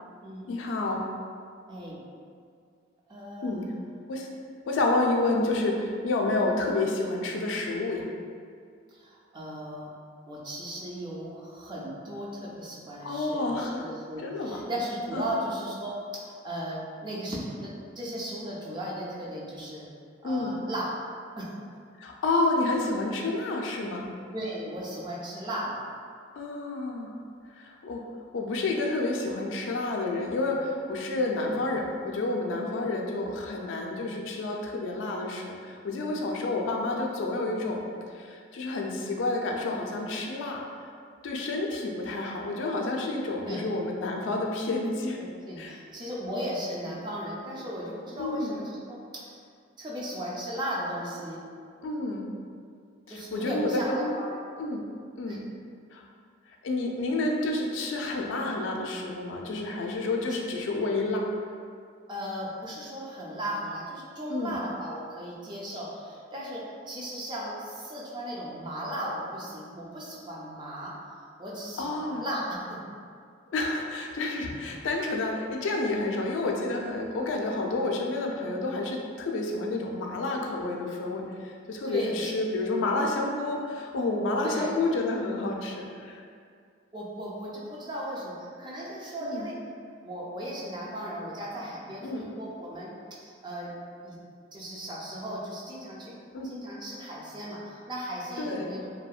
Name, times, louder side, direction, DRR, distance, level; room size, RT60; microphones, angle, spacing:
voice 1, 0.5-1.0 3.4-3.6 4.1-4.3 4.7-8.1 13.0-13.9 14.2-14.7 15.1-15.3 20.2-20.6 22.0-24.1 26.3-27.1 27.5-28.0 28.3-37.8 38.1-40.6 41.2-45.2 45.6-45.8 48.2-48.6 51.8-52.4 53.1-54.1 54.6-54.9 55.2-55.4 55.9-56.0 56.6-61.3 64.3-64.6 71.8-72.3 73.5-86.2 89.2-89.5 92.0-92.3 96.3-96.5 98.4-98.7, left 2 dB, 75° left, 0 dB, 0.3 m, -29 dB
voice 2, 1.7-2.0 3.1-3.9 8.9-9.9 10.3-17.7 18.0-19.9 20.2-20.9 21.4-21.5 24.3-25.8 43.5-43.6 45.2-49.4 49.8-51.4 53.1-54.4 55.3-55.4 60.2-60.4 62.1-70.9 71.4-72.8 81.8-82.3 84.4-84.8 86.9-89.6 90.0-93.7 94.0-94.2 94.5-96.1 96.4-98.9, equal, 25° right, -5 dB, 0.4 m, -36 dB
2.7 x 2.1 x 2.3 m, 2.2 s
head